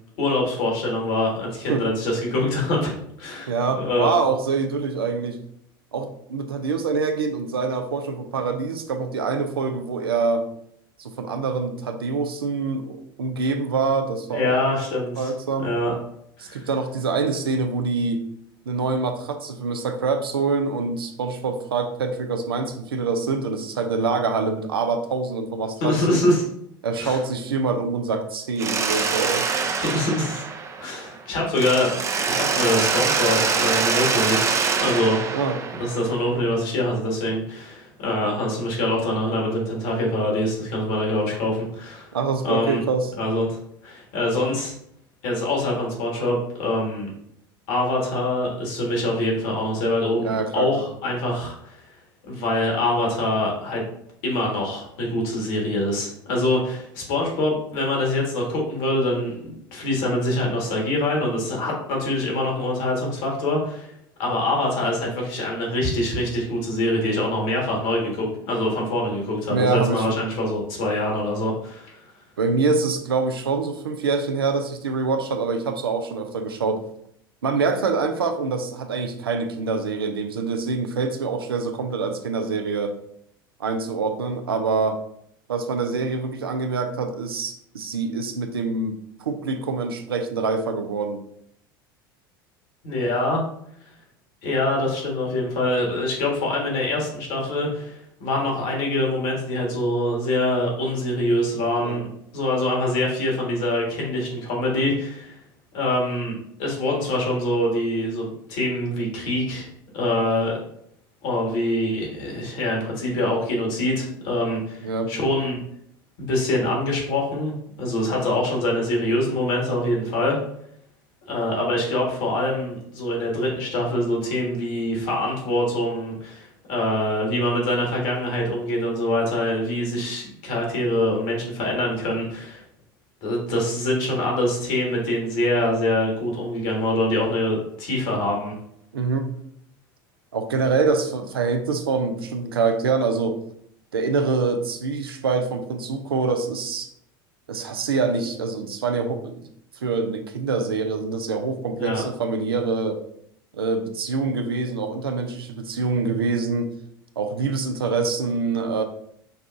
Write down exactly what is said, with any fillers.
Urlaubsvorstellung war als Kind, als ich das geguckt habe. Ja, war Äh, auch sehr idyllisch eigentlich. Auch mit Thaddeus einhergehend und seiner Vorstellung vom Paradies. Es gab auch die eine Folge, wo er so von anderen Thaddäusen umgeben war. Das war auch ja, stimmt. unterhaltsam. Ja. Es gibt dann auch diese eine Szene, wo die eine neue Matratze für Mister Krabs holen und SpongeBob fragt Patrick, was meinst du, wie viele das sind? Und es ist halt eine Lagerhalle mit Abertausenden von Matratzen. Er schaut sich viermal um und sagt zehn. Ich habe sogar ich hab eine SpongeBob Also, Ah, das ist das Monopoly, was ich hier hatte, deswegen äh, hast du mich gerade auch daran erinnert mit dem Tentakel-Paradies. Das kannst du mal, glaube ich, kaufen. ach, das ist okay, Ähm, krass. also, äh, sonst, jetzt außerhalb von SpongeBob, ähm, Avatar ist für mich auf jeden Fall auch noch sehr weit Ja, oben. klar. Auch einfach, weil Avatar halt immer noch eine gute Serie ist. Also, SpongeBob, wenn man das jetzt noch gucken würde, dann fließt da mit Sicherheit Nostalgie rein und es hat natürlich immer noch einen Unterhaltungsfaktor. Aber Avatar ist halt wirklich eine richtig, richtig gute Serie, die ich auch noch mehrfach neu geguckt, also von vorne geguckt habe. Das Ja, letzte habe Mal ich. wahrscheinlich vor so zwei Jahren oder so. Bei mir ist es, glaube ich, schon so fünf Jährchen her, dass ich die rewatcht habe, aber ich habe es auch schon öfter geschaut. Man merkt halt einfach, und das hat eigentlich keine Kinderserie in dem Sinne, deswegen fällt es mir auch schwer, so komplett als Kinderserie einzuordnen. Aber was man der Serie wirklich angemerkt hat, ist, sie ist mit dem Publikum entsprechend reifer geworden. Ja, ja, das stimmt auf jeden Fall. Ich glaube, vor allem in der ersten Staffel waren noch einige Momente, die halt so sehr unseriös waren. So, also einfach sehr viel von dieser kindlichen Comedy. Ähm, es wurden zwar schon so die so Themen wie Krieg äh, oder wie ja, im Prinzip ja auch Genozid ähm, Ja. schon ein bisschen angesprochen. Also es hatte auch schon seine seriösen Momente auf jeden Fall. Äh, aber ich glaube vor allem so in der dritten Staffel so Themen wie Verantwortung, äh, wie man mit seiner Vergangenheit umgeht und so weiter, wie sich Charaktere und Menschen verändern können. Das das sind schon alles Themen, mit denen sehr, sehr gut umgegangen wurde und die auch eine Tiefe haben. Mhm. Auch generell das Ver- Verhältnis von bestimmten Charakteren, also der innere Zwiespalt von Prinz Zuko, das ist, das hast du ja nicht, also das waren ja hoch, für eine Kinderserie sind das ja hochkomplexe Ja, familiäre äh, Beziehungen gewesen, auch intermenschliche Beziehungen gewesen, auch Liebesinteressen, äh,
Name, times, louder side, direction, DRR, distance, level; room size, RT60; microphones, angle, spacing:
voice 1, 0.2-2.9 3.2-4.2 14.3-15.3 15.6-15.9 16.4-16.7 25.8-26.4 27.0-27.2 29.8-30.5 30.8-34.4 34.8-35.2 35.8-42.1 42.4-42.8 43.2-43.6 43.8-44.7 45.2-47.1 47.7-51.8 52.3-53.8 54.2-63.9 64.2-72.0 92.8-93.4 94.4-102.1 102.3-105.3 105.7-109.7 109.9-110.6 111.2-115.6 116.2-120.4 121.3-132.6 133.2-138.5 151.7-152.1, left 1 dB, 60° left, -1 dB, 1.4 m, -24 dB
voice 2, 1.4-1.9 3.5-5.4 5.9-10.5 11.0-14.6 15.2-15.7 16.4-18.2 18.7-26.2 26.8-29.5 35.3-35.6 42.1-43.1 50.1-50.8 69.5-70.1 72.4-76.8 77.4-83.0 83.6-85.0 85.5-91.2 101.8-102.0 114.8-115.1 138.9-139.3 140.3-143.4 143.9-146.9 147.5-149.5 149.8-153.0 153.5-156.7 157.2-158.8, right 4 dB, 85° right, 7 dB, 0.4 m, -25 dB
Mechanisms, 28.6-31.2 31.5-36.4, right 5 dB, 25° right, 0.4 m, -24 dB
5.4 x 2.3 x 2.5 m, 0.71 s
hypercardioid pair, 75°, 12 cm